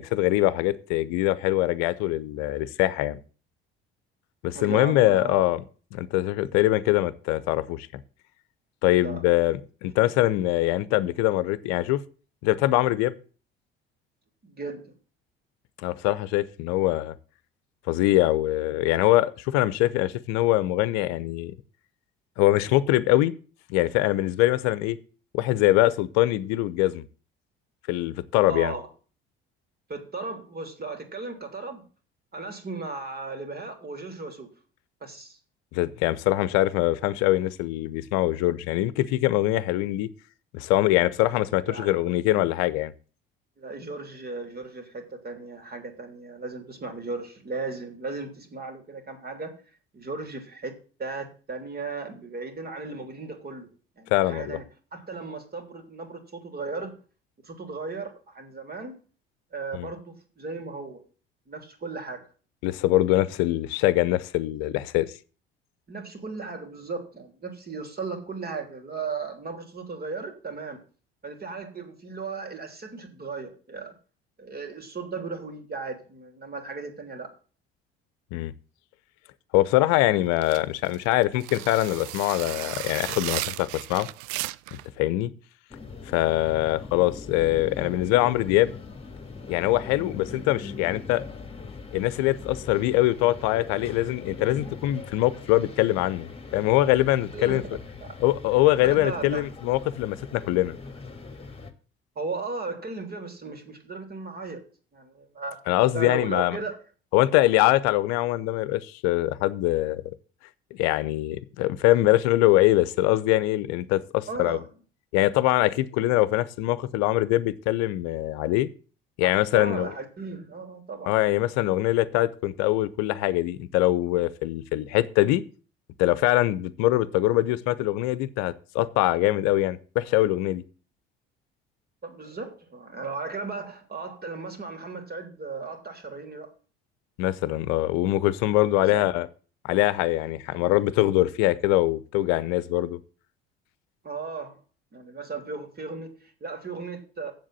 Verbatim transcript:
حاجات غريبة وحاجات جديدة وحلوة رجعته لل- للساحة يعني. بس المهم والله. اه انت تقريبا كده ما ت- تعرفوش يعني. طيب لا. آه، انت مثلا آه، يعني انت قبل كده مريت يعني شوف، انت بتحب عمرو دياب؟ جدا. انا بصراحة شايف ان هو فظيع، ويعني هو شوف انا مش شايف، انا شايف ان هو مغني يعني، هو مش مطرب قوي يعني. فانا بالنسبة لي مثلا ايه، واحد زي بقى سلطان يديله الجزم في ال- في الطرب يعني. اه، في الطرب بص، لو هتتكلم كطرب انا اسمع لبهاء وجورج وسوف بس. يعني بصراحة مش عارف، ما بفهمش قوي الناس اللي بيسمعوا جورج يعني. يمكن في كام أغنية حلوين ليه، بس عمري يعني بصراحة ما سمعتوش لا غير جورج، أغنيتين ولا حاجة يعني. لا جورج، جورج في حتة تانية، حاجة تانية، لازم تسمع لجورج، لازم لازم تسمع له كده كام حاجة. جورج في حتة تانية بعيدا عن اللي موجودين ده كله، يعني فعلا حاجة والله. تانية. حتى لما استبر نبرة صوته اتغيرت وصوته اتغير عن زمان، آه مم. برضه زي ما هو، نفس كل حاجة. لسه برضو نفس الشجن، نفس ال- الإحساس. نفس كل حاجه بالظبط، يعني نفس يوصل لك كل حاجه، لا نبره صوته اتغيرت تمام، يعني في حاجه ك- في اللي هو الاساسيات مش هتتغير يعني، الصوت ده بيروح ويجي عادي، انما الحاجات التانيه لا. مم. هو بصراحة يعني ما مش مش عارف، ممكن فعلا ابقى اسمعه على، يعني اخد بنصيحتك واسمعه. انت فاهمني؟ فخلاص آه، انا بالنسبة لي عمرو دياب يعني هو حلو، بس انت مش يعني انت، الناس اللي هي تتأثر بيه قوي وتقعد تعيط عليه، لازم انت لازم تكون في الموقف اللي هو بيتكلم عنه. فاهم؟ هو غالبا اتكلم في، هو هو غالبا حاجه اتكلم في مواقف لمستنا كلنا. هو اه اتكلم فيها، بس مش مش لدرجه ان انا اعيط يعني، ما انا قصدي ده يعني لو لو ما، كده. هو انت اللي يعيط على اغنيه عموما ده ما يبقاش حد يعني، فاهم؟ بلاش نقول هو ايه، بس القصد يعني ايه ان انت تتأثر قوي. اه يعني طبعا اكيد كلنا لو في نفس الموقف اللي عمرو دياب بيتكلم عليه، يعني مثلا اه لو، اكيد، اه اه طبعا. يعني مثلا الاغنيه اللي هي بتاعت كنت اول كل حاجه دي، انت لو في ال- في الحته دي، انت لو فعلا بتمر بالتجربه دي وسمعت الاغنيه دي، انت هتتقطع جامد قوي يعني، وحشه قوي الاغنيه دي. طب بالظبط، يعني لو على كده بقى اقطع لما اسمع محمد سعيد، اقطع شراييني بقى. مثلا اه، وام كلثوم برضو بالظبط. عليها، عليها ح- يعني ح- مرات بتغدر فيها كده وبتوجع الناس برضو. اه يعني مثلا في في اغنيه، لا في اغنيه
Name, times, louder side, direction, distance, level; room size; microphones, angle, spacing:
voice 1, 0.0-3.2 4.4-5.6 5.9-8.0 8.8-12.0 12.4-13.2 15.8-17.1 17.9-21.5 22.4-23.3 23.7-25.0 25.3-27.0 27.9-28.7 35.7-40.1 40.5-42.9 54.1-54.6 59.7-59.9 62.6-65.1 78.3-78.5 79.5-84.1 84.7-85.3 86.1-88.8 89.5-91.2 91.9-97.6 98.2-100.8 105.7-106.6 107.1-110.0 110.8-114.6 115.1-118.7 119.2-119.9 121.1-125.4 126.0-130.6 137.2-139.3 139.6-143.0, left 16 dB, 65° left, 0.8 m, -23 dB
voice 2, 4.5-5.5 8.9-9.2 14.4-14.8 28.5-28.9 29.9-31.8 32.3-34.5 35.0-35.4 41.7-42.0 43.6-49.5 49.9-53.7 54.0-54.6 54.9-56.9 57.4-59.0 59.5-61.0 61.5-62.3 65.9-70.8 71.2-73.9 74.4-77.3 97.3-97.6 98.8-99.4 102.1-104.6 104.9-105.6 105.9-106.8 114.3-114.7 119.2-121.2 132.0-136.5 138.7-139.1 144.0-144.6 144.9-147.3, right 4 dB, 35° right, 3.2 m, -36 dB
sound 1, 80.4-84.9, right 18 dB, 70° right, 0.5 m, -35 dB
sound 2, 85.7-101.7, left 4 dB, 20° left, 1.8 m, -41 dB
7.6 x 7.4 x 7.5 m
hypercardioid pair, 60°, 29 cm